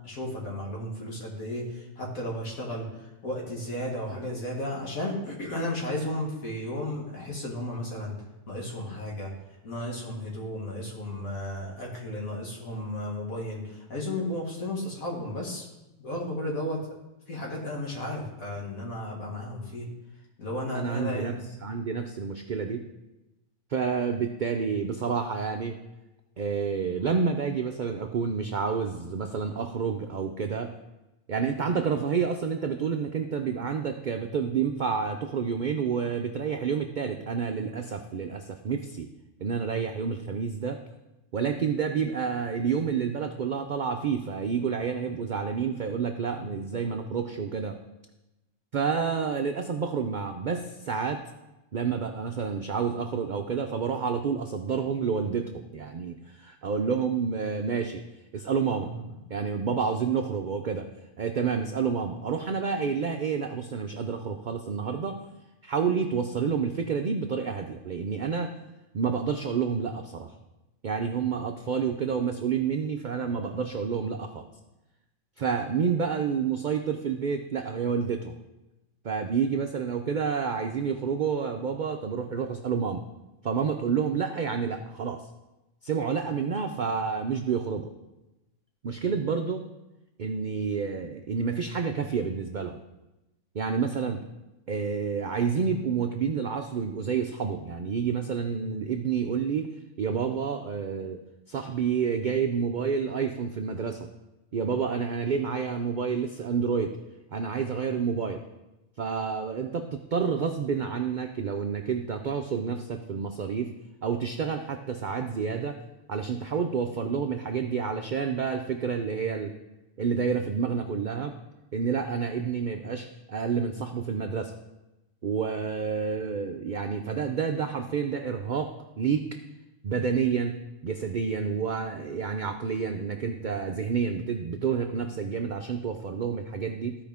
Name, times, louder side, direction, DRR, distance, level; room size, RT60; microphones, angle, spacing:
voice 1, 0.0-8.1 8.5-9.3 9.6-15.6 16.0-17.0 17.3-19.9 20.4-21.4 46.3-46.5 58.8-59.2, left 1 dB, 80° left, -2 dB, 2.4 m, -34 dB
voice 2, 20.7-21.4 21.6-22.8 23.7-25.8 26.4-30.7 31.3-39.1 39.4-40.8 41.3-47.8 48.7-51.2 51.7-58.0 58.3-58.9 59.3-60.9 61.2-65.2 65.6-68.5 68.9-70.3 70.8-74.5 75.4-78.3 79.0-83.1 83.4-85.3 85.8-87.9 88.8-89.7 90.2-92.8 93.5-94.2 94.7-101.2 101.5-104.1 104.5-107.0 107.3-108.4 109.0-113.7 114.0-115.8 116.1-119.5 120.0-121.4 121.7-124.6 125.2-129.4 129.8-130.6 130.8-137.0, right 6 dB, 70° right, 5 dB, 0.4 m, -29 dB
14.5 x 5.0 x 3.5 m, 0.98 s
omnidirectional pair, 1.4 m